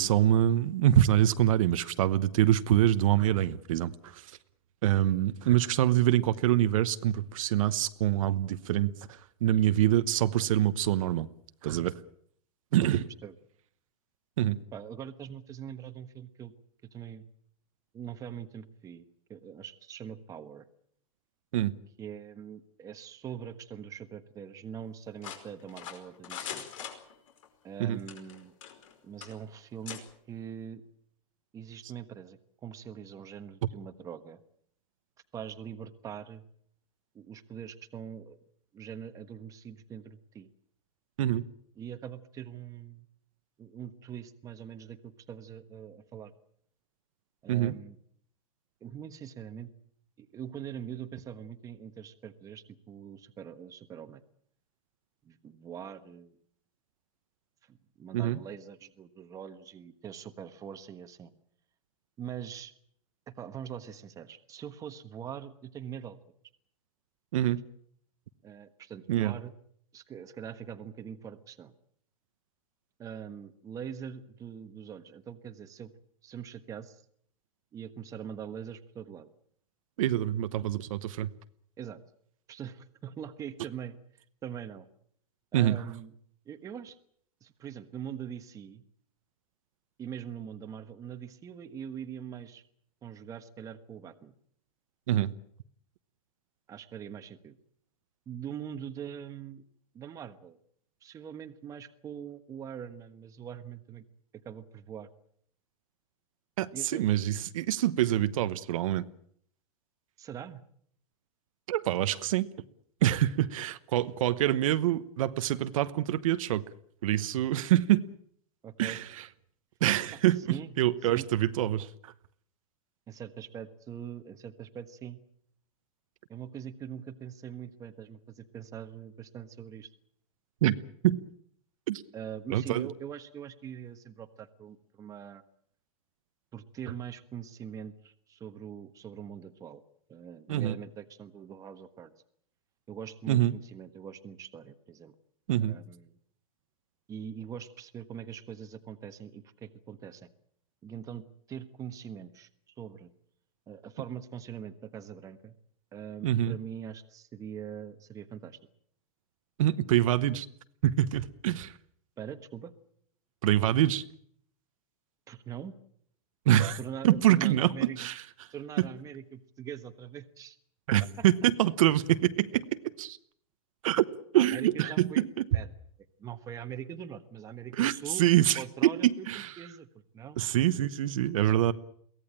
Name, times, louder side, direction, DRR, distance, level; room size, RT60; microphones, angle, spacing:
voice 1, 0.0-4.2 4.8-11.3 11.6-11.9 12.7-13.1 14.4-14.6 21.5-21.7 27.8-28.0 41.2-41.4 47.5-47.7 58.1-58.4 67.3-67.6 69.1-69.3 80.0-81.3 85.5-85.8 95.1-95.3 106.6-109.0 111.7-112.5 113.0-116.6 117.0-118.0 118.8-119.0 119.8-122.1 130.6-130.7 131.0-131.2 131.9-132.0 132.5-132.9 140.5-140.7 143.3-143.5 145.5-145.7 156.2-156.6 159.6-160.5 160.8-161.7 163.4-164.0 166.5-166.8 167.0-168.2 170.9-173.2 173.8-174.1 174.3-175.3 177.8-177.9 178.2-179.5 180.4-181.7, right 13 dB, 65° right, 11 dB, 1.0 m, -25 dB
voice 2, 14.7-16.5 16.9-17.2 17.9-20.7 22.0-26.6 27.6-28.5 29.0-30.0 30.3-30.8 31.5-34.4 35.3-36.4 37.1-38.4 38.7-40.5 41.7-43.1 43.6-46.3 47.4-48.0 48.8-49.7 50.2-54.2 55.2-56.3 57.6-61.3 62.2-62.7 63.3-66.2 68.4-69.5 69.9-71.7 73.0-75.9 76.2-77.0 77.7-79.3 81.8-82.0 82.5-84.0 84.4-84.9 85.5-86.1 86.4-87.0 87.4-88.8 90.0-92.6 93.0-94.3 96.7-97.6 98.3-99.6 99.9-100.6 101.0-104.1 104.4-105.1 106.7-107.1 110.2-110.6 118.6-119.0 120.4-120.7 121.0-121.3 123.1-125.2 126.3-129.9 132.1-135.4 136.5-139.8 140.1-142.1 142.9-145.1 145.6-146.2 147.1-150.3 150.8-153.1 153.7-155.5 155.9-158.6 162.2-162.7 165.3-165.7 166.8-168.0 168.5-170.6 171.2-171.3 174.4-175.3 175.5-175.7 176.2-178.3 178.5-179.3 179.6-180.5, right 8 dB, 20° right, 8 dB, 1.3 m, -42 dB
sound 1, 25.2-27.5 28.0-28.9 29.2-29.4 29.9-30.0, left 8 dB, 60° left, 5.0 m, -41 dB
23.0 x 17.0 x 8.8 m, 0.65 s
supercardioid pair, 155°, 18 cm